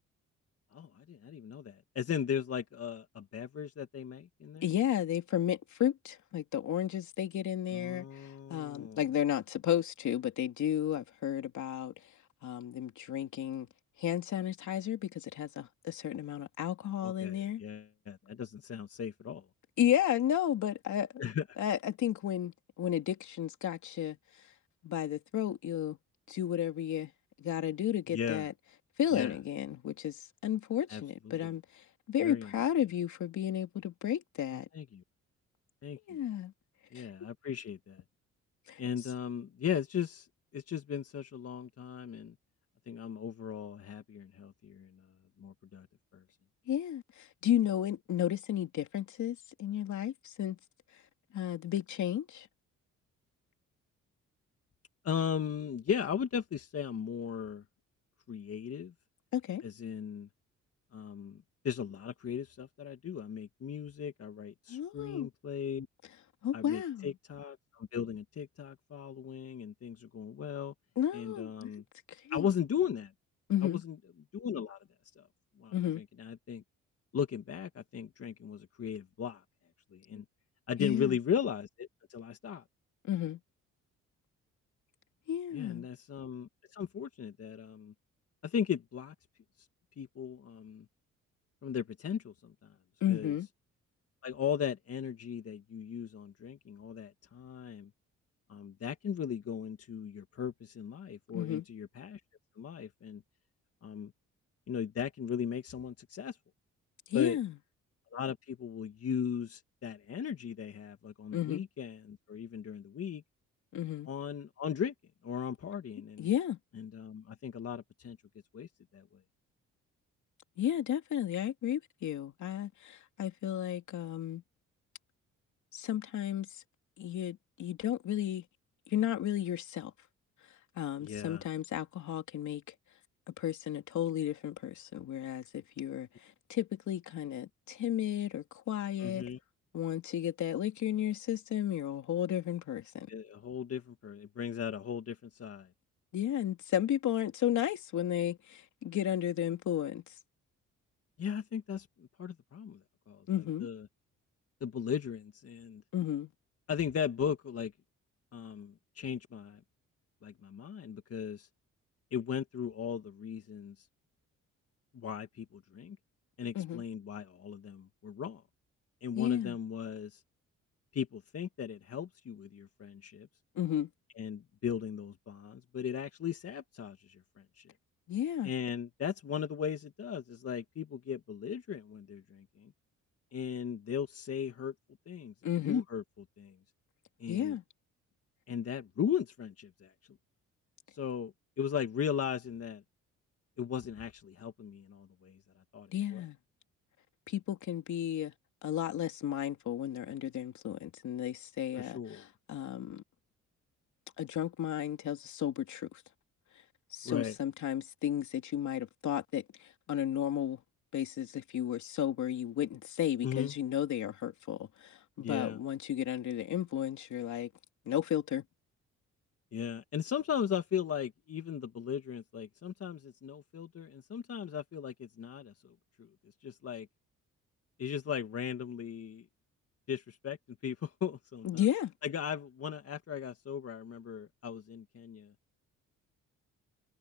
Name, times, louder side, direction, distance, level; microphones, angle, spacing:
voice 1, 0.7-4.7 7.7-9.0 17.0-19.5 21.2-21.4 28.1-28.5 29.1-29.4 30.9-31.5 32.2-32.5 34.5-35.0 35.8-36.2 36.9-38.0 38.8-40.3 40.5-42.3 42.9-45.0 45.4-45.9 46.1-46.2 55.0-57.6 58.3-58.9 59.6-60.3 60.9-65.9 66.5-70.7 71.1-71.8 72.3-73.1 73.6-74.0 74.3-74.8 75.2-75.3 75.6-76.6 77.1-79.4 79.9-80.2 80.7-82.6 85.5-87.9 88.4-89.1 90.0-90.9 91.6-92.5 93.1-93.3 94.2-97.9 98.5-102.2 102.6-103.2 103.8-104.1 104.7-106.4 107.1-107.4 108.1-113.2 114.1-114.9 115.2-116.3 116.7-118.2 118.5-119.0 131.0-131.5 139.0-139.4 143.1-145.7 151.2-152.8 153.1-153.3 153.6-153.9 154.6-155.8 156.7-157.7 158.3-159.6 160.2-161.5 162.1-163.9 164.9-166.0 166.4-168.4 169.0-170.2 170.9-173.3 174.2-177.2 177.6-177.7 178.4-182.7 183.3-184.7 185.1-185.3 185.6-186.6 187.2-187.6 188.5-189.9 190.9-192.8 193.6-195.4 195.7-196.2 201.7-202.3 207.0-207.4 213.2-213.5 215.2-215.6 219.5-226.1 226.4-226.9 227.8-229.3 229.9-230.4 230.6-231.7 232.0-235.3, left 8 dB, 50° left, 1.9 m, -37 dB
voice 2, 4.6-11.9 12.4-13.7 14.0-17.6 19.8-21.2 21.6-24.2 24.8-26.0 26.3-27.1 27.4-28.5 29.0-31.6 32.1-34.7 36.1-36.5 36.9-37.1 38.7-38.8 46.7-50.6 51.3-52.5 59.3-59.6 64.7-65.3 66.4-67.1 71.0-71.7 72.2-72.5 73.5-73.8 75.7-76.0 80.1-80.2 80.8-81.2 83.0-83.4 85.3-85.9 93.0-93.5 101.3-101.6 107.1-107.5 111.3-111.6 113.7-114.1 116.2-116.6 120.6-124.4 125.7-126.6 127.0-128.4 128.9-129.9 130.8-132.6 133.4-136.1 136.5-139.2 139.7-143.1 146.1-150.0 153.3-153.7 155.9-156.3 166.5-166.8 169.1-169.6 173.6-173.9 178.1-178.5 185.4-185.8 187.3-187.6 195.9-196.4 197.3-198.3 198.6-203.0 204.2-205.9 206.9-209.4 209.9-210.6 210.9-217.5 217.9-218.4 231.4-231.9, left 11 dB, 70° left, 3.1 m, -33 dB
cardioid pair, 90°, 30 cm